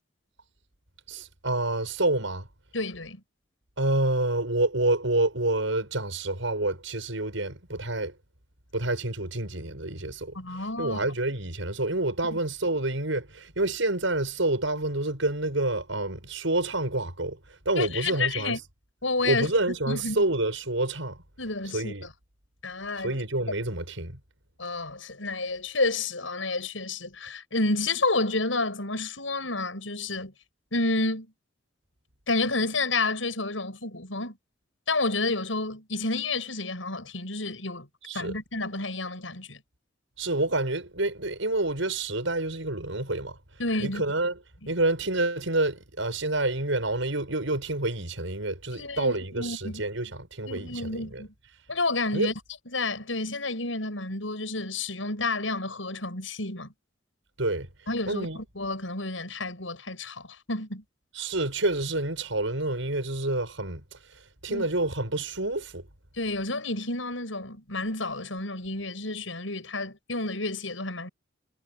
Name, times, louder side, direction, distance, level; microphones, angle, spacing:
voice 1, 1.1-2.5 3.8-8.1 8.7-10.4 10.8-17.4 17.6-18.6 19.2-21.2 21.7-22.1 23.0-24.2 38.0-38.3 40.2-43.4 43.8-44.3 44.7-51.2 52.1-52.3 57.4-57.7 58.1-58.4 61.2-64.0 64.4-65.8, right 2 dB, 80° right, 6.9 m, -28 dB
voice 2, 2.7-3.2 10.3-11.0 12.3-12.4 17.7-18.6 19.0-19.5 19.9-20.2 21.4-21.9 22.6-23.2 24.6-30.3 30.7-31.3 32.3-34.4 34.9-37.9 38.1-39.6 43.6-44.0 44.6-44.7 48.8-49.8 50.5-51.3 51.7-52.3 52.7-56.7 57.9-60.8 64.5-64.7 66.2-71.1, left 3 dB, 85° left, 7.8 m, -30 dB
head